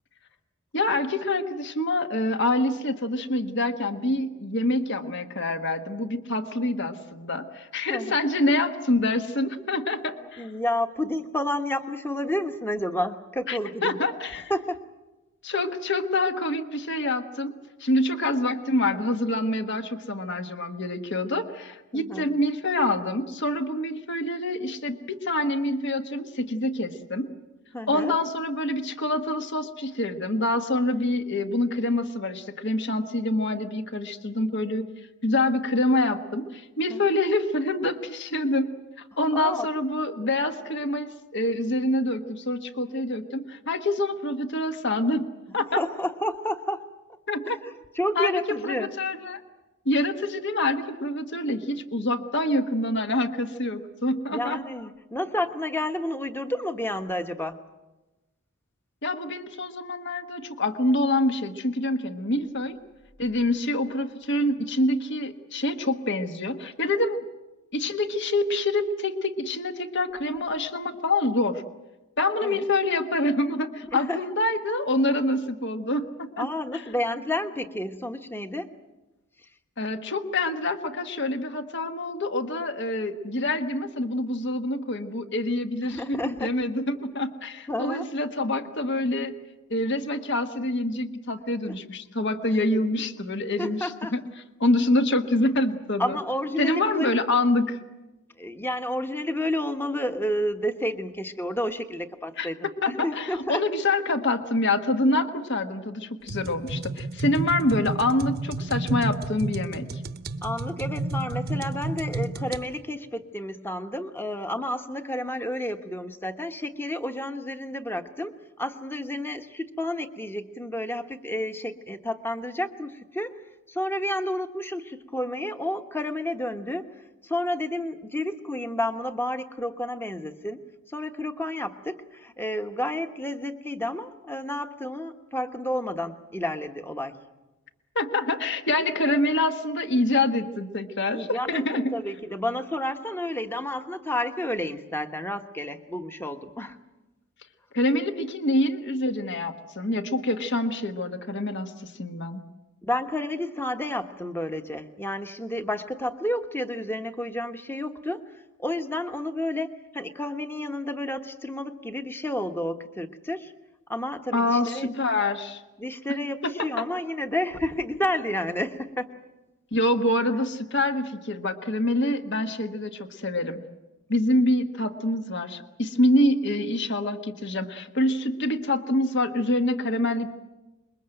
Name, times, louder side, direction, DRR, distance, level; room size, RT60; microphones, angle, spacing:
voice 1, 0.7-10.5 13.5-14.5 15.4-17.5 17.8-27.3 27.9-34.9 35.2-38.7 39.2-45.2 45.5-45.8 47.3-47.6 48.1-48.3 48.6-49.4 49.8-54.6 59.0-62.8 63.2-67.2 67.7-71.6 72.2-76.8 79.8-89.3 89.7-94.2 94.6-96.2 96.6-97.8 102.4-109.9 137.9-141.9 147.7-152.4 164.3-165.6 166.1-166.2 166.4-166.8 169.7-173.6 174.1-180.3, left 2 dB, 55° left, 7 dB, 1.5 m, -26 dB
voice 2, 10.4-14.0 14.5-14.8 21.9-22.3 27.7-28.1 36.9-37.0 39.3-39.7 45.8-46.8 47.9-48.9 54.3-57.6 72.4-72.7 73.9-74.2 76.4-78.7 85.9-86.5 87.7-88.1 93.6-94.1 96.0-97.1 98.4-103.6 110.4-123.4 123.7-126.9 127.2-130.6 130.9-137.2 141.1-146.8 152.8-158.2 158.6-163.5 163.9-164.9 165.8-169.1, left 1 dB, 10° left, 7 dB, 1.2 m, -30 dB
sound 1, 106.3-112.6, right 2 dB, 45° right, 1.0 m, -31 dB
26.5 x 22.5 x 7.9 m, 1.1 s
head